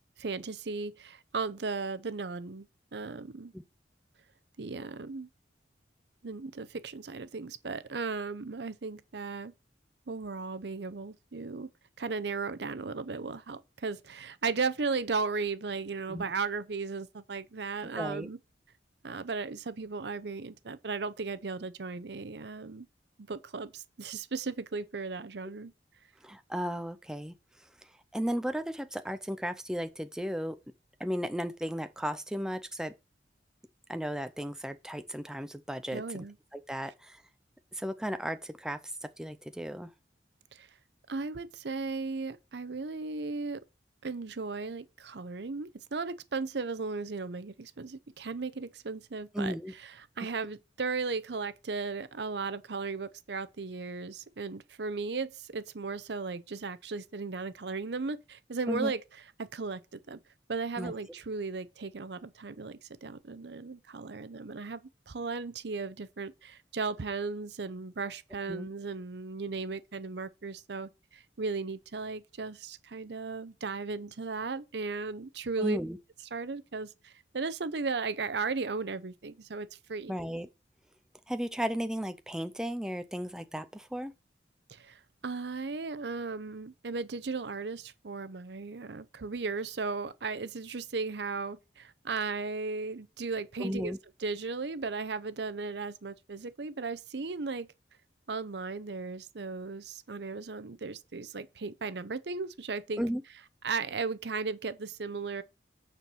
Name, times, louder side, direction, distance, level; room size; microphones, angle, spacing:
voice 1, 0.2-2.7 2.9-3.5 4.6-5.3 6.2-9.5 10.1-11.7 12.0-18.4 19.0-22.9 23.2-25.7 35.9-36.3 40.5-40.7 41.1-43.6 44.0-49.6 49.8-59.0 59.4-60.2 60.5-75.8 76.3-80.1 84.7-93.9 94.2-97.7 98.3-103.0 103.6-105.4, right 4 dB, 70° right, 0.7 m, -36 dB
voice 2, 18.0-18.3 26.2-30.6 31.0-32.9 33.9-36.2 36.5-37.2 37.7-39.9 49.3-49.7 58.7-58.9 60.8-60.9 68.5-68.7 75.6-76.0 80.1-80.5 81.3-84.1 93.6-94.0 103.0-103.2, equal, 5° right, 0.4 m, -35 dB
9.0 x 4.5 x 5.5 m
head